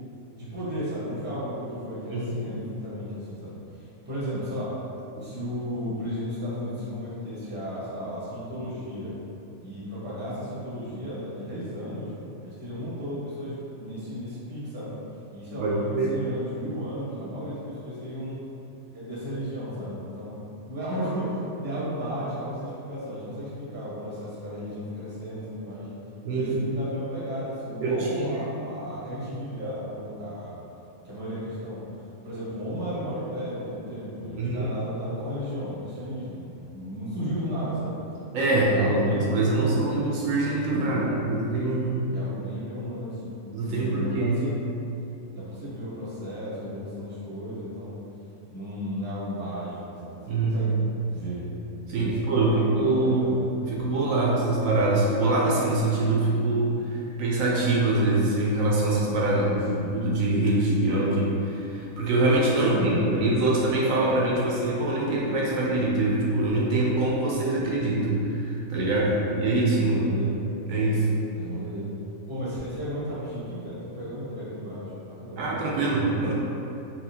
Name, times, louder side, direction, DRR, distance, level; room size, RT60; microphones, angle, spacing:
voice 1, 0.3-4.8 5.1-9.1 9.6-12.1 12.4-14.9 15.3-18.4 18.9-20.3 20.7-25.9 26.3-30.6 31.0-31.8 32.2-37.9 38.5-40.0 40.7-41.1 42.1-44.5 45.3-47.9 48.5-50.7 51.1-51.4 51.9-53.4 59.3-59.9 62.6-63.3 68.8-69.1 69.7-70.4 71.3-71.9 72.3-75.4 76.1-76.3, equal, 10° right, -10 dB, 0.7 m, -34 dB
voice 2, 2.1-2.4 15.6-16.1 26.2-26.6 27.8-28.5 34.3-34.7 38.3-42.1 43.5-44.4 50.3-50.6 51.9-53.3 53.6-70.1 70.7-71.1 75.4-76.3, right 2 dB, 75° right, -4 dB, 0.9 m, -24 dB
4.2 x 2.3 x 2.7 m, 2.8 s
omnidirectional pair, 1.5 m